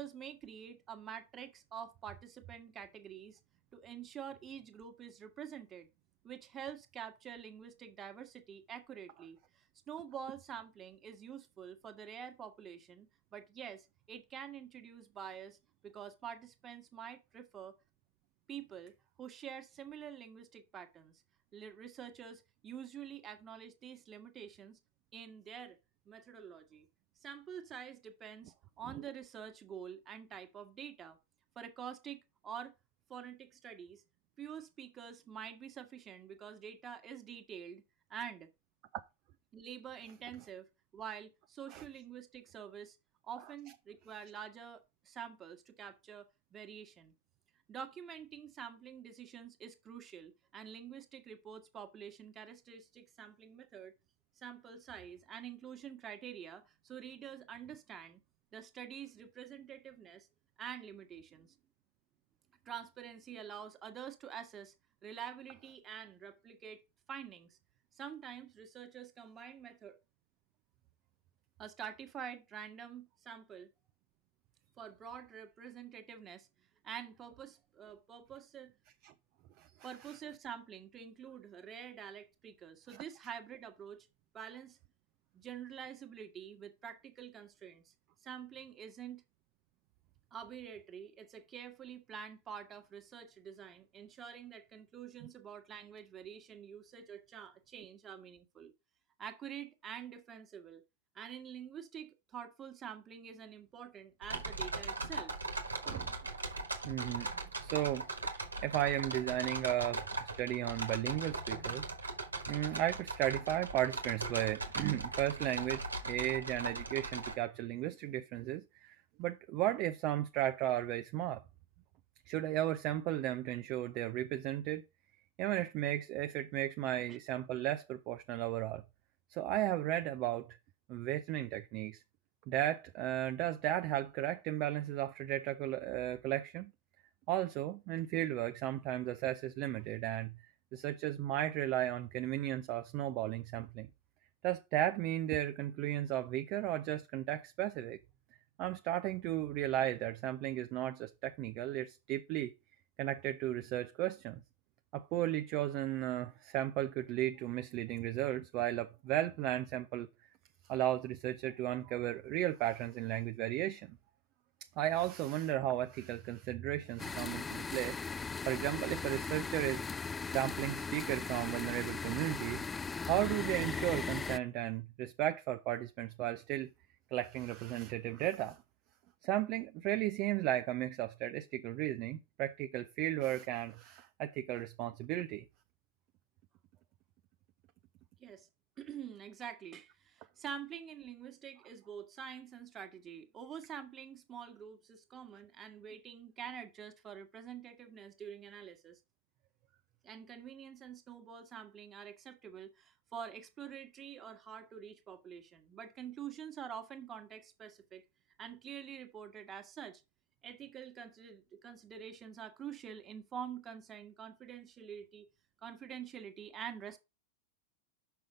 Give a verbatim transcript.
may create a matrix of participant categories to ensure each group is represented, which helps capture linguistic diversity accurately. Snowball sampling is useful for the rare population, but yes, it can introduce bias because participants might prefer people who share similar linguistic patterns. Li- Researchers usually acknowledge these limitations in their methodology. Sample size depends on the research goal and type of data. For acoustic or phonetic studies, fewer speakers might be sufficient because data is detailed and labor intensive, while sociolinguistic service often require larger samples to capture variation. Documenting sampling decisions is crucial, and linguistic reports population characteristics, sampling method, sample size, and inclusion criteria so readers understand the study's representativeness and limitations. Transparency allows others to assess reliability and replicate findings. Sometimes researchers combine method a stratified random sample for broad representativeness and purpose, uh, purpose purposive sampling to include rare dialect speakers. So this hybrid approach balances generalizability with practical constraints. Sampling isn't arbitrary, it's a carefully planned part of research design, ensuring that conclusions about language variation, usage, or cha- change are meaningful, accurate, and defensible. And in linguistic, thoughtful sampling is as important as the data itself. Mhm. So, if I am designing a study on bilingual speakers, mm, I could stratify participants by first language, age, and education to capture linguistic differences. But what if some strata are very small? Should I ever sample them to ensure they are represented, even if it makes if it makes my sample less proportional overall? So I have read about weighting techniques. That uh, does that help correct imbalances after data col- uh, collection? Also, in fieldwork, sometimes access is limited, and researchers might rely on convenience or snowballing sampling. Does that mean their conclusions are weaker or just context specific? I'm starting to realize that sampling is not just technical, it's deeply connected to research questions. A poorly chosen uh, sample could lead to misleading results, while a well planned sample allows the researcher to uncover real patterns in language variation. I also wonder how ethical considerations come into play. For example, if a researcher is sampling speakers from vulnerable communities, how do they ensure consent and respect for participants while still collecting representative data? Sampling really seems like a mix of statistical reasoning, practical fieldwork, and ethical responsibility. Yes, exactly. Sampling in linguistic is both science and strategy. Oversampling small groups is common, and weighting can adjust for representativeness during analysis. And convenience and snowball sampling are acceptable for exploratory or hard to reach population, but conclusions are often context specific and clearly reported as such. Ethical consider- considerations are crucial: informed consent, confidentiality confidentiality and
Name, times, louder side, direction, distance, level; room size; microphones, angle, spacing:
voice 1, 0.0-3.4 3.7-5.9 6.2-15.6 15.8-17.7 18.5-18.9 19.2-21.2 21.5-24.8 25.1-25.8 26.0-26.9 27.2-31.2 31.5-32.7 33.1-34.0 34.4-37.8 38.1-38.5 39.5-40.7 40.9-43.0 43.2-47.1 47.7-53.9 54.4-58.2 58.5-60.3 60.6-61.5 62.6-64.7 65.0-66.8 67.1-67.6 67.9-70.0 71.6-73.7 74.8-76.5 76.8-78.7 79.8-84.1 84.3-84.8 85.3-87.9 88.2-89.2 90.3-98.7 99.2-100.8 101.1-105.3 127.1-127.2 188.2-188.5 188.8-199.0 200.0-208.0 208.4-210.0 210.4-215.3 215.6-217.0, right 8 dB, 25° right, 1.5 m, -47 dB
sound 1, 104.2-117.3, right 3 dB, 80° right, 1.4 m, -39 dB
voice 2, 105.8-106.1 106.8-107.3 107.6-111.9 112.5-121.4 122.3-124.8 125.4-128.8 129.3-130.6 130.9-132.0 132.5-136.7 137.3-140.4 140.7-143.9 144.4-148.0 148.6-152.5 153.0-154.4 154.9-160.1 160.7-164.0 164.8-167.9 168.5-169.8 170.3-172.6 173.1-176.7 177.1-178.6 179.2-185.4, right 14 dB, 40° right, 0.5 m, -35 dB
sound 2, 167.0-174.4, left 4 dB, 15° left, 0.3 m, -38 dB
6.3 x 5.7 x 5.0 m
figure-of-eight pair, 90°, 0 cm